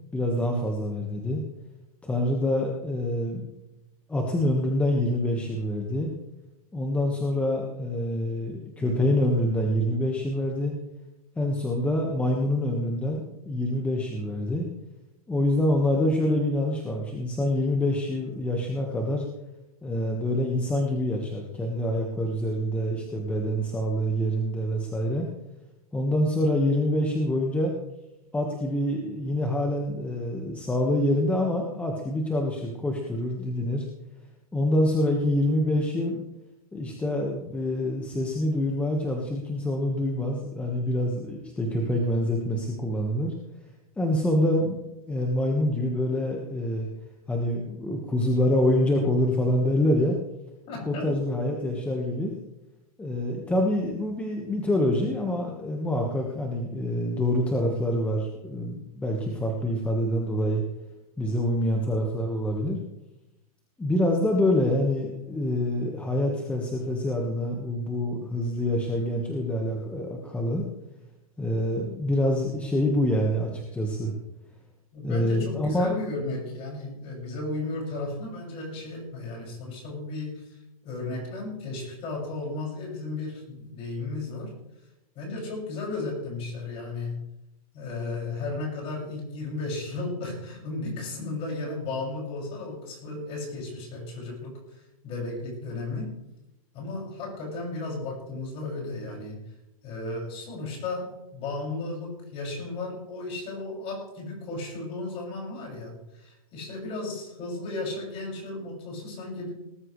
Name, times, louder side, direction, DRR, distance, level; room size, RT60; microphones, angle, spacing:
voice 1, 0.1-1.4 2.0-3.5 4.1-6.1 6.7-10.7 11.4-14.7 15.3-19.3 19.8-25.3 25.9-27.7 28.3-33.8 34.5-36.2 36.7-43.3 44.0-44.8 45.1-46.9 47.3-50.2 50.8-52.3 53.0-60.6 61.2-62.8 63.8-70.6 71.4-74.1 75.0-75.9, left 1 dB, 5° left, 0 dB, 1.5 m, -26 dB
voice 2, 50.7-51.1 74.9-84.5 85.1-87.2 87.7-96.1 96.7-99.4 99.8-109.5, left 2 dB, 30° left, -1 dB, 6.5 m, -34 dB
19.5 x 12.0 x 3.3 m, 0.90 s
supercardioid pair, 150°, 19 cm